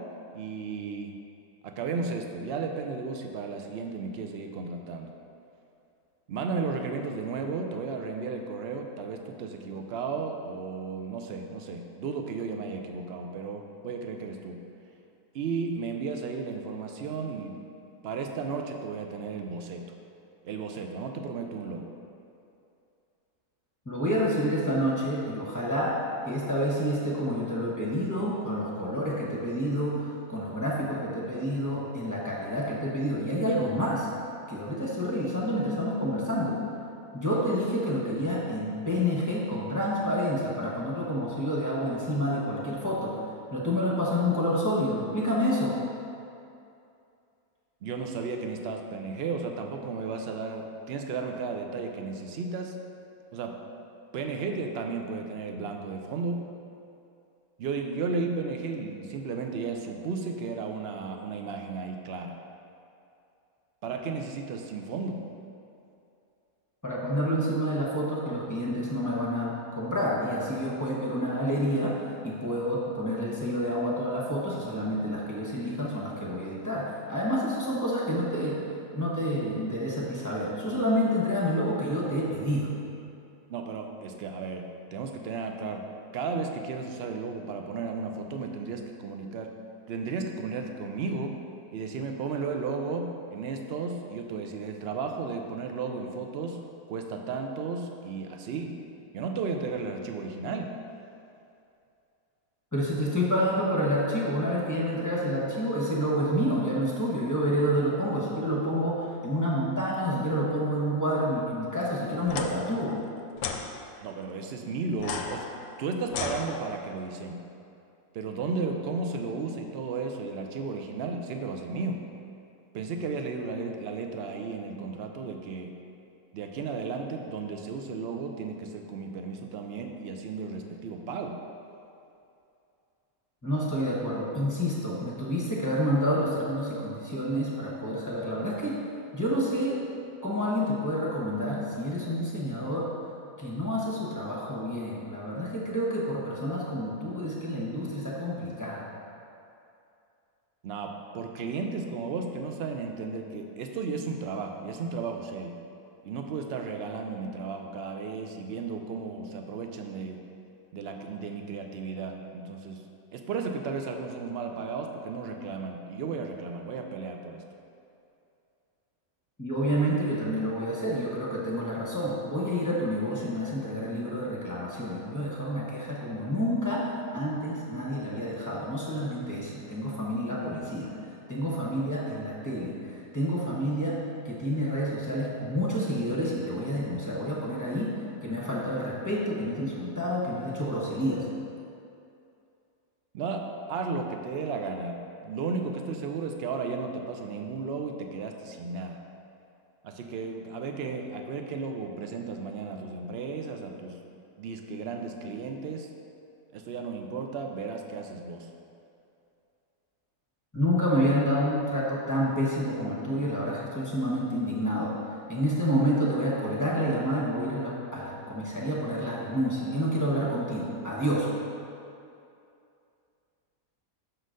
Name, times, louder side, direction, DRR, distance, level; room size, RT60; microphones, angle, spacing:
voice 1, 0.3-1.2 1.6-5.1 6.3-14.6 15.3-17.6 18.0-19.8 20.4-21.9 47.8-52.8 53.3-53.6 54.1-56.4 57.6-62.3 63.8-65.2 83.5-84.6 84.9-85.9 86.1-89.6 89.9-91.3 91.7-96.6 96.9-98.7 99.1-100.7 114.0-117.4 118.1-122.0 122.7-125.7 126.3-131.4 150.6-155.5 156.0-160.2 160.7-162.8 163.1-167.4 193.1-195.0 195.2-199.0 199.8-204.0 204.4-205.9 206.5-208.5, right 4 dB, 60° right, 4 dB, 0.7 m, -34 dB
voice 2, 23.9-26.0 26.2-34.1 34.5-36.6 37.1-43.2 43.5-45.8 66.8-78.6 78.9-82.7 102.7-113.0 133.4-138.8 139.1-139.8 140.2-142.9 143.4-148.8 169.4-180.9 181.3-187.9 188.2-191.3 210.5-214.9 215.3-221.3, equal, 15° left, -6 dB, 0.9 m, -28 dB
Electric switch click clicking, 112.2-112.5 113.4-113.6 115.0-117.0, left 5 dB, 70° left, 0.9 m, -35 dB
6.3 x 3.9 x 6.3 m, 2.6 s
omnidirectional pair, 1.5 m